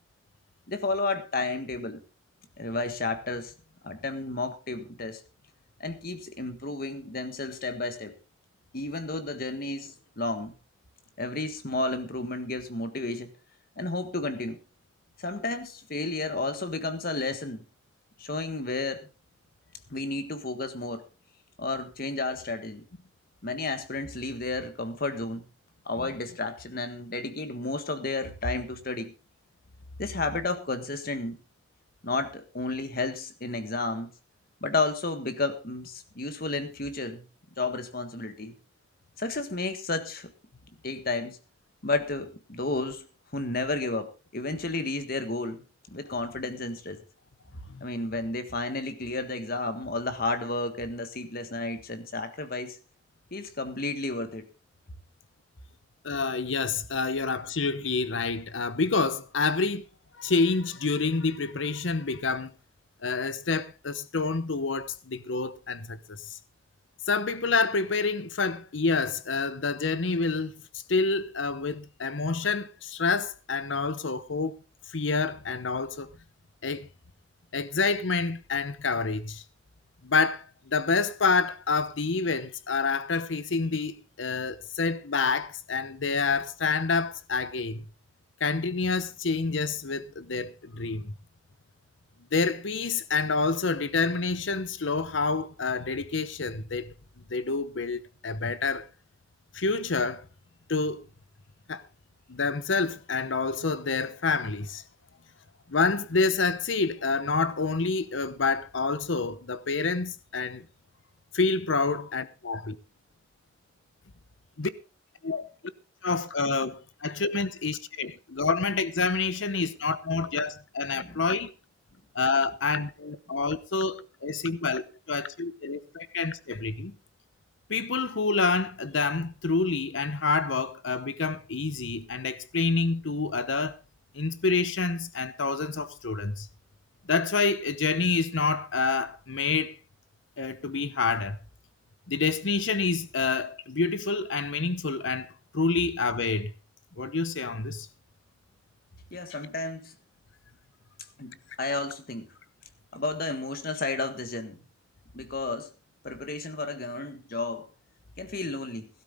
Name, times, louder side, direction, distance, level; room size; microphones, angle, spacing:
voice 1, 0.7-2.0 2.6-3.5 3.8-5.2 5.8-8.1 8.7-10.5 11.2-13.3 13.8-14.6 15.2-17.6 18.2-19.1 19.9-21.0 21.6-22.9 23.4-25.4 25.8-29.1 30.0-31.4 32.0-34.1 34.6-37.2 37.6-38.6 39.2-40.3 40.8-41.4 41.8-43.1 43.3-45.6 45.9-47.0 47.8-52.8 53.3-54.5 120.9-121.2 149.1-149.9 151.2-152.3 152.9-154.6 155.1-155.7 156.0-157.7 158.2-158.9, left 2 dB, 50° left, 1.6 m, -32 dB
voice 2, 56.0-59.8 60.2-62.5 63.0-66.4 67.1-70.5 70.9-74.6 74.9-76.1 76.6-76.9 77.5-79.4 80.0-87.8 88.4-91.1 92.3-96.9 97.3-98.9 99.5-100.3 100.7-101.1 101.7-101.8 102.3-104.8 105.7-110.7 111.3-112.8 114.6-114.7 115.2-115.5 116.0-121.5 122.1-127.0 127.7-133.8 134.1-136.5 137.0-139.8 140.4-141.4 142.1-146.5 147.0-147.9, left 4 dB, 80° left, 0.9 m, -28 dB
17.0 x 12.0 x 3.6 m
head